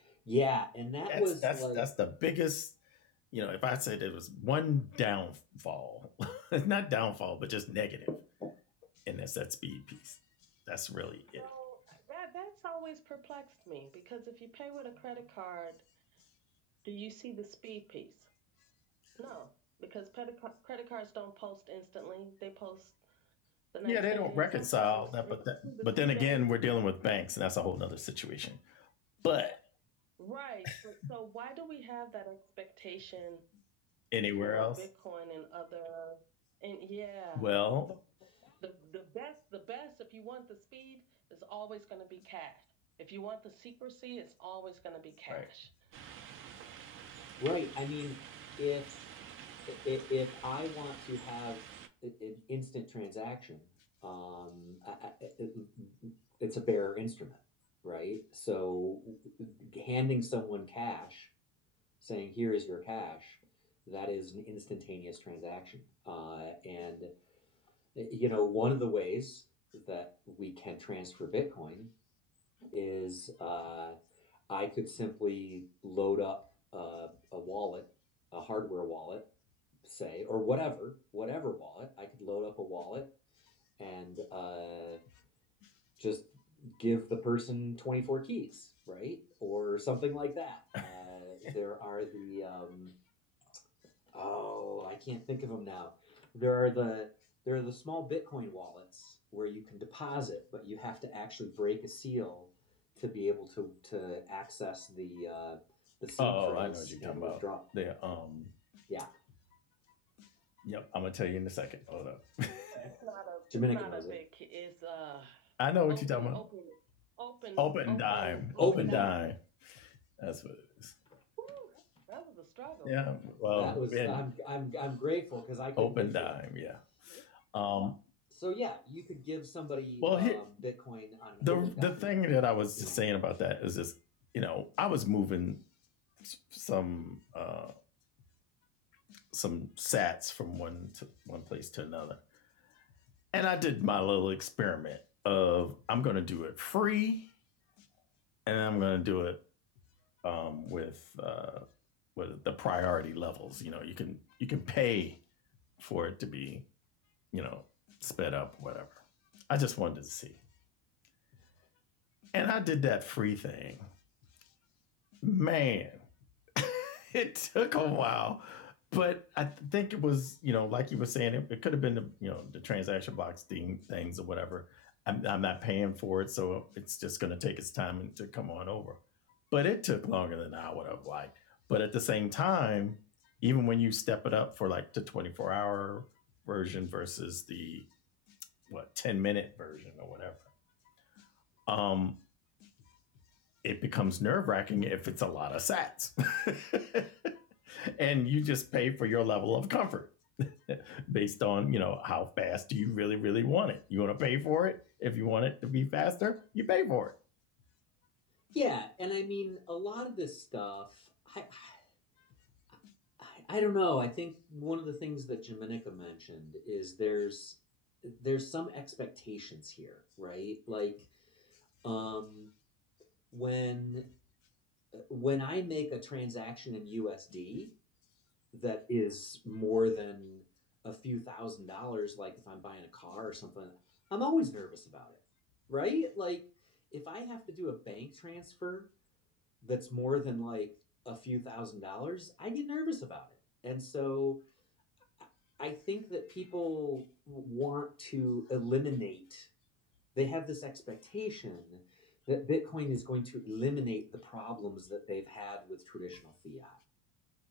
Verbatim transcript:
Yeah, and that that's, was that's like, that's the biggest. You know, if I said there was one downfall, not downfall, but just negative in this that speed piece. That's really it. So that that's always perplexed me, because if you pay with a credit card, do you see the speed piece? No, because credit cards don't post instantly. They post the next Yeah, they don't reconcile that, but that, but then again, we're dealing with banks, and that's a whole nother situation. But right. So, so why do we have that expectation anywhere else? Bitcoin and other, and yeah. Well, the the best the best if you want the speed is always going to be cash. If you want the secrecy, it's always going to be cash. Right. right. I mean, if if, if I want to have an instant transaction, um, I, it, it's a bearer instrument. Right. So handing someone cash, saying, here is your cash, that is an instantaneous transaction. Uh, and, you know, one of the ways that we can transfer Bitcoin is uh, I could simply load up uh, a wallet, a hardware wallet, say, or whatever, whatever wallet. I could load up a wallet and uh, just give the person twenty-four keys, right? Or something like that. Uh, there are the, um, oh, I can't think of them now. There are the, there are the small Bitcoin wallets where you can deposit, but you have to actually break a seal to be able to, to access the, uh, the seed Oh, I know what you're talking about. Drop. They, um, yeah. Yep, I'm gonna tell you in a second. Hold up. It's not a, it's not a big, it's, uh, I know what open, you're talking about. Open, open, open, open dime. Open, open dime. dime. That's what it is. Ooh, that was a struggle. Yeah. Well, that was, I'm, I'm, I'm grateful because I could open dime. Yeah. Um. So yeah, you could give somebody well, um, here, Bitcoin on the the thing that I was just saying about that is just, you know, I was moving some uh, some sats from one to one place to another, and I did my little experiment of I'm going to do it free, and I'm going to do it um, with uh, with the priority levels. You know, you can you can pay for it to be, you know, sped up, whatever. I just wanted to see, and I did that free thing. Man, it took a while, but I think it was, you know, like you were saying, it, it could have been the, you know, the transaction box thing, things or whatever. I'm, I'm not paying for it, so it's just going to take its time to come on over. But it took longer than I would have liked. But at the same time, even when you step it up for like the twenty-four hour version versus the, what, ten minute version or whatever, um, it becomes nerve wracking if it's a lot of sats. And you just pay for your level of comfort based on, you know, how fast do you really, really want it? You want to pay for it? If you want it to be faster, you pay for it. Yeah. And I mean, a lot of this stuff, I, I, I don't know. I think one of the things that Jaminica mentioned is there's, there's some expectations here, right? Like, um, when, when I make a transaction in U S D that is more than a few thousand dollars, like if I'm buying a car or something, I'm always nervous about it, right? Like if I have to do a bank transfer that's more than like a few thousand dollars, I get nervous about it. And so I think that people want to eliminate, they have this expectation that Bitcoin is going to eliminate the problems that they've had with traditional fiat.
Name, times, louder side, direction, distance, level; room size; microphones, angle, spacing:
voice 1, 0.0-1.8 8.4-8.5 47.4-48.1 48.6-48.8 49.7-51.6 52.0-53.7 54.0-56.1 56.4-57.4 57.8-61.3 62.0-63.4 63.9-65.8 66.0-67.1 68.0-69.4 69.7-71.9 72.6-74.0 74.5-76.4 76.7-77.8 78.3-79.2 79.9-83.0 83.8-85.0 86.0-86.2 86.6-92.9 94.1-97.1 97.5-102.4 103.0-105.6 106.0-107.6 108.9-109.1 113.5-114.1 118.6-119.1 123.5-126.3 128.4-131.9 132.8-132.9 208.5-211.8 213.2-217.5 218.0-220.9 221.8-222.5 223.3-224.0 224.9-227.7 228.5-230.4 230.8-233.7 234.1-235.2 235.7-236.4 236.9-238.8 239.6-240.7 241.1-243.3 243.6-244.4 245.6-249.5 250.2-256.8, left 3 dB, 15° left, 0.6 m, -37 dB
voice 2, 1.1-2.7 3.3-8.1 9.1-10.2 10.7-11.5 23.8-25.6 25.8-28.9 29.2-29.6 30.6-30.8 34.1-34.8 37.4-38.0 45.3-45.5 90.7-90.9 91.4-91.6 106.2-107.4 107.7-108.5 110.2-110.3 110.6-112.9 115.6-116.4 117.6-119.3 119.6-119.9 120.2-120.9 122.8-124.2 125.8-128.0 130.0-130.4 131.4-133.9 134.3-135.6 136.2-137.7 139.1-142.2 143.3-147.3 148.5-149.4 150.2-151.7 152.2-155.2 155.8-156.6 157.3-157.6 158.0-158.9 159.3-160.4 162.3-163.9 165.2-166.0 166.6-179.0 179.5-181.3 181.7-182.9 183.4-186.0 186.5-187.8 188.7-190.4 191.2-191.3 191.7-192.1 192.6-192.7 193.6-197.4 197.7-200.1 200.4-207.1 212.8-212.9, left 9 dB, 75° left, 0.6 m, -33 dB
voice 3, 11.3-15.8 16.8-18.3 19.2-19.5 19.8-22.9 23.7-26.4 30.2-33.4 34.4-36.2 36.6-37.5 38.6-41.0 41.3-42.6 43.0-45.7 112.7-115.5 115.9-116.7 117.2-119.3 121.4-121.8 122.1-122.9, right 9 dB, 80° right, 0.6 m, -46 dB
sound 1, 45.9-51.9, right 8 dB, 35° right, 0.4 m, -49 dB
2.7 x 2.5 x 2.4 m
supercardioid pair, 95°, 37 cm